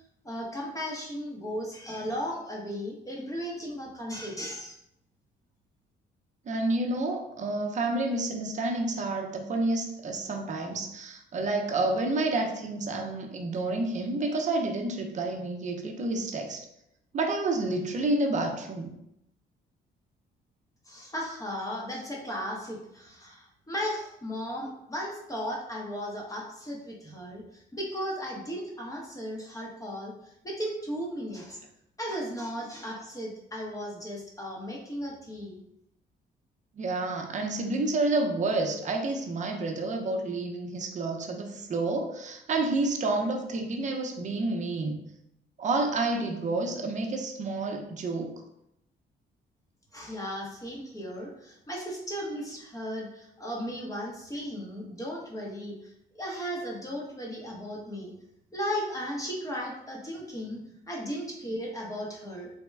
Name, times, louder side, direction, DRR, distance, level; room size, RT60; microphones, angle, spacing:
voice 1, 0.2-4.8 20.9-31.6 32.0-35.6 49.9-58.1 58.5-60.6 60.9-62.5, equal, 15° left, -2 dB, 0.8 m, -36 dB
voice 2, 6.4-16.7 17.1-19.0 36.7-45.0 45.6-48.3, right 2 dB, 40° right, 2 dB, 0.6 m, -29 dB
3.3 x 2.2 x 3.2 m, 0.80 s
cardioid pair, 90°, 20 cm